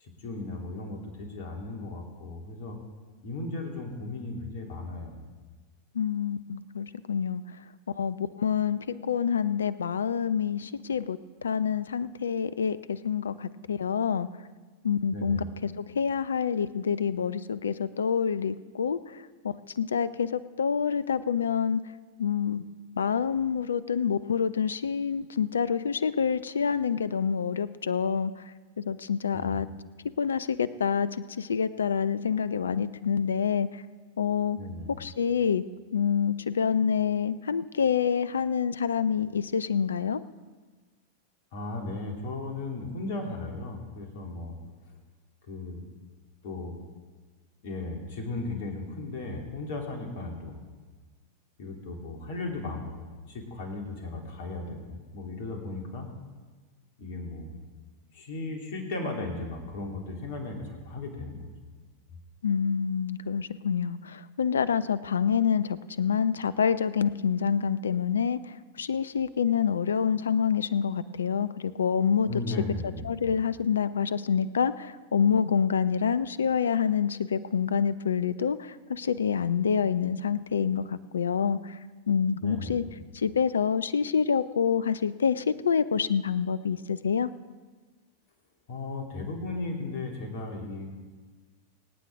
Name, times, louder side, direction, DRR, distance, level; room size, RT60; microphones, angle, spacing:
voice 1, 0.0-2.8 3.2-5.2 15.1-15.5 29.3-29.6 34.6-34.9 41.5-44.6 45.5-45.8 46.4-46.7 47.6-50.6 51.6-52.8 53.3-56.1 57.0-57.5 58.1-61.5 72.3-73.1 82.4-82.8 88.7-91.0, left 2 dB, 50° left, 1 dB, 2.8 m, -36 dB
voice 2, 5.9-7.4 8.0-14.3 14.8-15.4 15.8-19.2 19.8-21.8 22.2-22.6 23.0-28.4 28.8-29.7 30.2-31.1 31.4-33.7 34.2-34.6 35.0-35.6 35.9-40.2 62.4-68.4 68.8-72.3 73.0-81.8 82.1-82.8 83.1-87.3, left 7 dB, 70° left, 17 dB, 0.5 m, -27 dB
24.0 x 9.2 x 3.6 m, 1.4 s
figure-of-eight pair, 90°, 0 cm